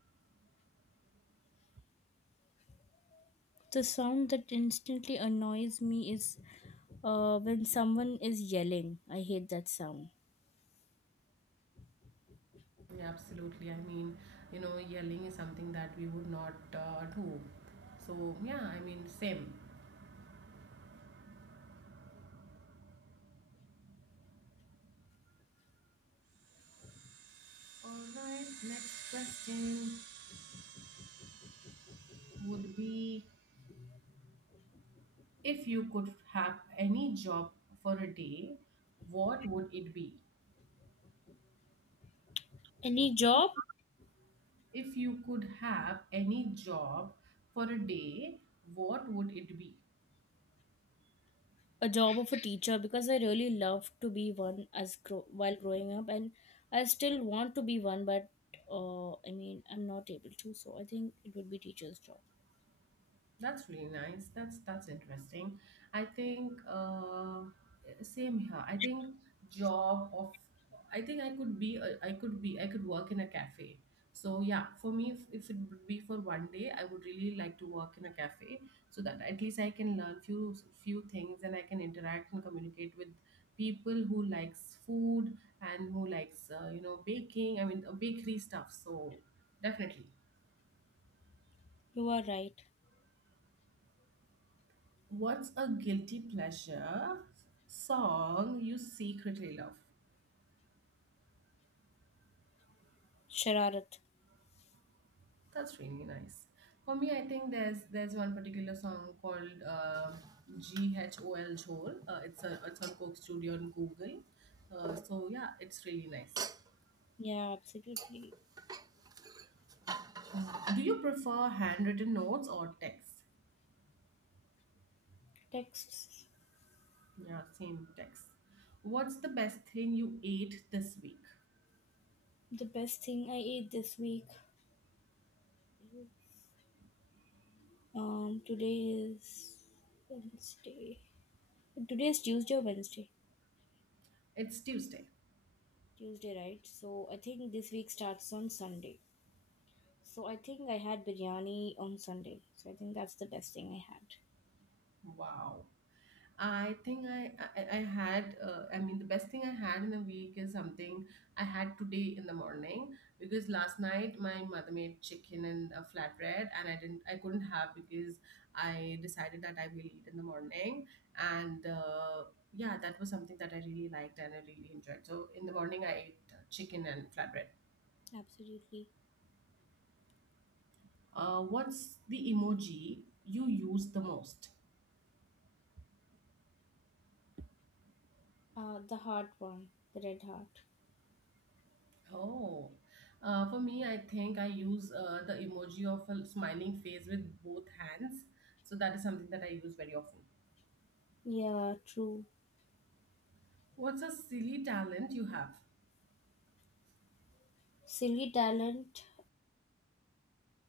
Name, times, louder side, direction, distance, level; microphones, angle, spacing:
voice 1, 3.7-10.1 30.5-32.6 33.8-34.0 41.3-41.4 42.4-42.5 42.8-43.5 51.8-58.3 58.5-62.2 91.9-92.5 103.3-103.8 117.2-117.6 117.9-118.3 125.5-126.2 132.5-134.4 135.9-136.1 137.9-139.5 140.1-141.0 141.8-143.1 146.0-149.0 150.2-154.0 178.1-178.9 188.6-189.7 189.9-190.5 201.2-202.3 207.8-209.3, left 3 dB, 35° left, 0.4 m, -37 dB
voice 2, 12.9-24.4 24.7-24.8 27.8-30.0 32.4-33.3 35.4-37.5 37.8-38.6 39.0-40.2 43.3-43.4 44.7-47.2 47.6-49.8 63.4-67.5 67.8-69.2 69.5-70.4 70.7-73.8 74.2-83.2 83.6-84.6 84.9-89.2 89.6-90.1 95.1-97.3 97.7-99.8 105.5-114.2 114.7-116.3 120.3-123.0 127.2-128.2 128.6-131.3 136.8-136.9 144.4-145.1 155.0-155.7 156.1-177.5 181.1-184.5 187.4-187.5 192.1-198.3 198.7-200.3 203.8-205.6, right 4 dB, 70° right, 0.6 m, -39 dB
sound 1, 26.4-33.3, right 12 dB, 90° right, 2.8 m, -52 dB
sound 2, 109.9-114.2 114.8-115.1 116.4-116.7 118.0-120.9, right 5 dB, 20° right, 0.5 m, -46 dB
head